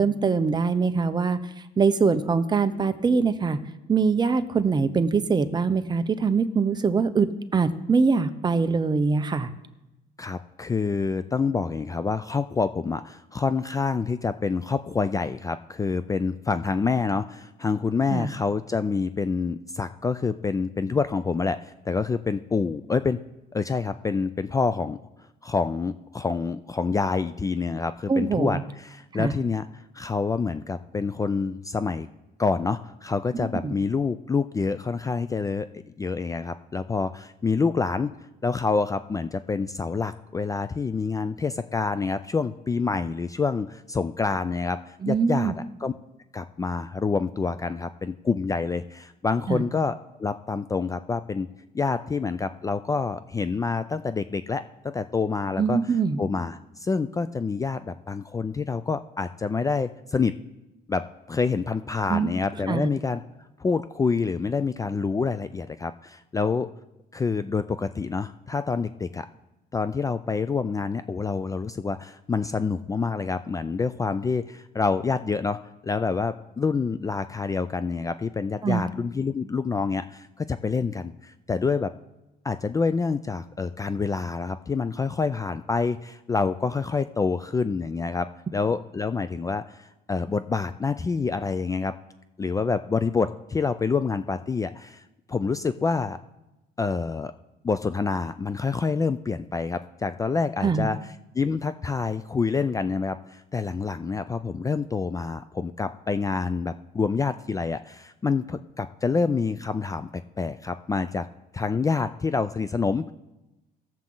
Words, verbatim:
เพิ่มเติมได้ไหมคะว่าในส่วนของการปาร์ตีเนี่ยค่ะมีญาติคนไหนเป็นพิเศษบ้างไหมคะที่ทำให้คุณรู้สึกว่าอึดอัดไม่อยากไปเลยอะค่ะครับคือต้องบอกอย่างงี้ครับว่าครอบครัวผมอะค่อนข้างที่จะเป็นครอบครัวใหญ่ครับคือเป็นฝั่งทางแม่เนาะทางคุณแม่เขาค่ะจะมีเป็นศักดิ์ก็คือเป็นเป็นทวดของผมอะแหละแต่ก็คือเป็นปู่เอ๊ยเป็นเออใช่ครับเป็นเป็นพ่อของของของของยายอีกทีหนึ่งอะครับคือโอ้โฮเป็นทวดแล้วค่ะทีเนี้ยเขาอะเหมือนกับเป็นคนสมัยก่อนเนาะเขาก็จะแบบอืมมีลูกลูกเยอะค่อนข้างที่จะเลอะเยอะอย่างเงี้ยครับแล้วพอมีลูกหลาน แล้วเขาอะครับเหมือนจะเป็นเสาหลักเวลาที่มีงานเทศกาลเนี่ยครับช่วงปีใหม่หรือช่วงสงกรานต์เนี่ยครับอืมญาติๆอะก็กลับมารวมตัวกันครับเป็นกลุ่มใหญ่เลยบางคนค่ะก็รับตามตรงครับว่าเป็นญาติที่เหมือนกับเราก็เห็นมาตั้งแต่เด็กๆแล้วตั้งแต่โตมาแล้อืวก็มโตมาซึ่งก็จะมีญาติแบบบางคนที่เราก็อาจจะไม่ได้สนิทแบบเคยเห็นผ่าอืมนๆอย่างเงี้ยครับแต่ไม่ได้มีค่ะการพูดคุยหรือไม่ได้มีการรู้รายละเอียดอะครับ แล้วคือโดยปกติเนาะถ้าตอนเด็กๆอะตอนที่เราไปร่วมงานเนี่ยโอ้เราเรารู้สึกว่ามันสนุกมากๆเลยครับเหมือนด้วยความที่เราญาติเยอะเนาะแล้วแบบว่ารุ่นราคาเดียวกันเนี่ยครับที่เป็นญาติๆรุ่นค่ะพี่รุ่นลูกน้องเงี้ยก็จะไปเล่นกันแต่ด้วยแบบอาจจะด้วยเนื่องจากเอ่อการเวลานะครับที่มันค่อยๆผ่านไปเราก็ค่อยๆโตขึ้นอย่างเงี้ยครับแล้วแล้วหมายถึงว่าเอ่อบทบาทหน้าที่อะไรอย่างเงี้ยครับหรือว่าแบบบริบทที่เราไปร่วมงานปาร์ตีอะ ผมรู้สึกว่าเอ่อบทสนทนามันค่อยๆเริ่มเปลี่ยนไปครับจากตอนแรกอาจจะค่ะยิ้มทักทายคุยเล่นกันใช่ไหมครับแต่หลังๆเนี่ยพอผมเริ่มโตมาผมกลับไปงานแบบรวมญาติทีไรอะมันพกลับจะเริ่มมีคำถามแปลกๆครับมาจากทั้งญาติที่เราสนิทสนม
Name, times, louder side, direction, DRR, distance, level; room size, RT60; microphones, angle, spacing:
voice 1, 0.0-1.4 1.8-3.6 3.9-9.5 18.1-18.3 28.1-28.6 29.1-29.3 33.3-33.7 45.0-45.5 49.5-49.6 55.6-56.2 62.1-62.3 62.7-62.9 78.6-78.8 100.6-100.9, right 5 dB, 25° right, 10 dB, 0.9 m, -23 dB
voice 2, 10.2-23.2 23.5-25.0 25.4-32.1 32.4-35.7 36.0-38.1 38.4-45.5 45.8-45.9 46.3-51.5 51.7-55.8 56.2-60.3 60.9-63.2 63.6-66.7 67.1-69.3 69.7-81.9 82.4-91.9 92.4-95.0 95.3-96.2 96.8-97.3 97.6-110.1 110.4-111.3 111.5-113.1, left 4 dB, 20° left, 12 dB, 0.4 m, -27 dB
19.5 x 7.3 x 3.9 m, 0.98 s
cardioid pair, 110°, 17 cm